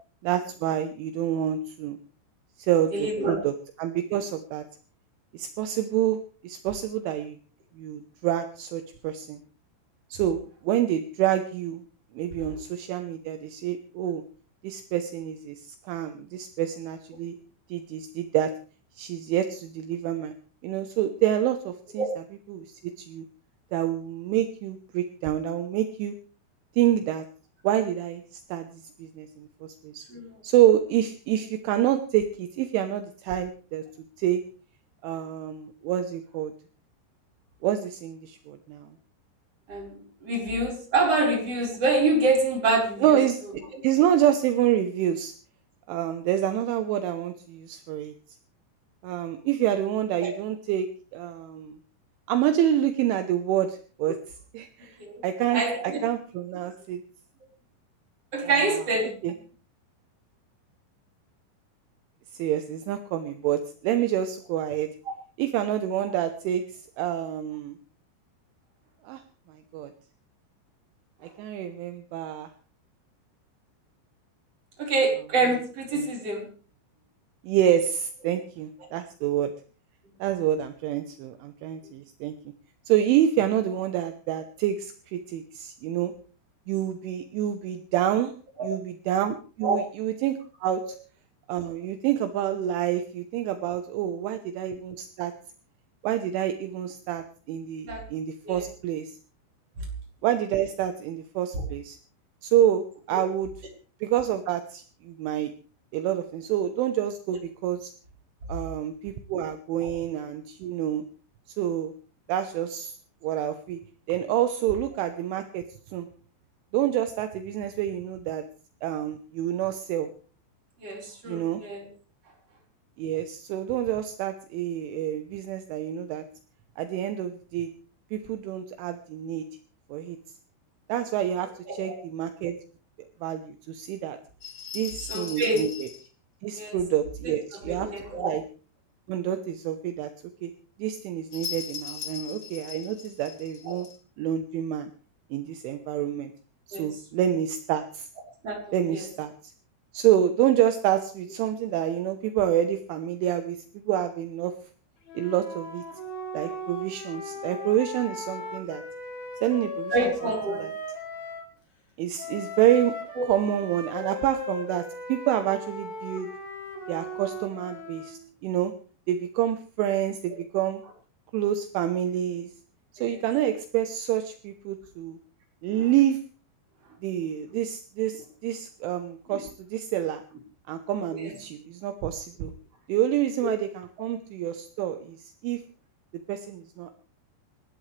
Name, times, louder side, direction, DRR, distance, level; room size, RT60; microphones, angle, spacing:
voice 1, 0.3-2.0 2.6-3.5 3.8-4.6 5.3-7.4 7.8-9.4 10.1-11.8 12.1-14.2 14.6-17.4 17.7-18.5 19.0-20.3 20.6-22.1 22.5-23.2 23.7-26.1 26.7-27.3 27.6-30.0 30.4-33.8 34.2-34.4 35.0-36.5 37.6-38.9 43.0-43.4 43.8-45.3 45.9-48.1 49.0-50.9 51.1-51.8 52.3-54.2 54.5-55.0 55.2-55.6 56.0-57.0 59.2-59.3 62.3-64.9 65.4-67.8 69.0-69.2 69.5-69.9 71.4-72.5 76.0-76.1 77.4-79.5 80.2-82.3 82.9-86.1 86.7-88.3 88.6-90.9 91.5-95.3 96.0-99.2 100.2-102.0 102.4-103.5 104.0-105.5 105.9-107.9 108.5-111.0 111.6-111.9 112.3-113.0 113.2-113.8 114.1-116.1 116.7-118.4 118.8-120.1 121.3-121.6 123.0-126.2 126.8-127.7 128.1-129.4 129.9-130.2 130.9-131.5 131.8-132.6 133.2-134.2 134.7-135.9 136.4-137.9 138.2-138.4 139.1-140.1 140.4-140.5 140.8-143.9 144.2-144.9 145.3-146.3 146.7-148.1 148.7-149.5 149.9-154.5 155.2-155.8 156.3-158.8 159.4-160.1 160.6-160.7 162.0-162.9 163.3-166.3 166.9-168.7 169.1-170.8 171.3-172.5 173.0-175.2 175.6-176.2 177.0-180.2 180.7-182.5 182.9-185.6 186.3-186.9, right 11 dB, 75° right, 8 dB, 3.3 m, -27 dB
voice 2, 2.9-3.4 12.4-12.6 22.0-22.1 30.1-30.4 39.7-43.2 50.2-50.3 55.0-55.2 55.5-56.0 58.3-59.1 71.2-71.3 74.8-76.5 88.6-88.7 89.6-89.8 97.9-98.0 98.4-98.6 103.1-103.2 109.8-109.9 120.8-121.9 131.7-131.9 135.0-135.7 136.5-136.8 137.2-138.3 143.6-143.7 146.7-146.9 148.4-149.1 159.9-160.7 163.2-163.3 173.0-173.2 175.8-175.9 179.3-179.4 181.1-181.2, right 2 dB, 30° right, 0 dB, 5.3 m, -27 dB
sound 1, 134.4-136.1 141.3-144.0, left 7 dB, 25° left, 4.8 m, -39 dB
Wind instrument woodwind instrument, 155.1-161.5 162.2-168.2, left 1 dB, 45° left, 5.7 m, -37 dB
29.5 x 12.0 x 3.3 m, 0.38 s
omnidirectional pair, 5.8 m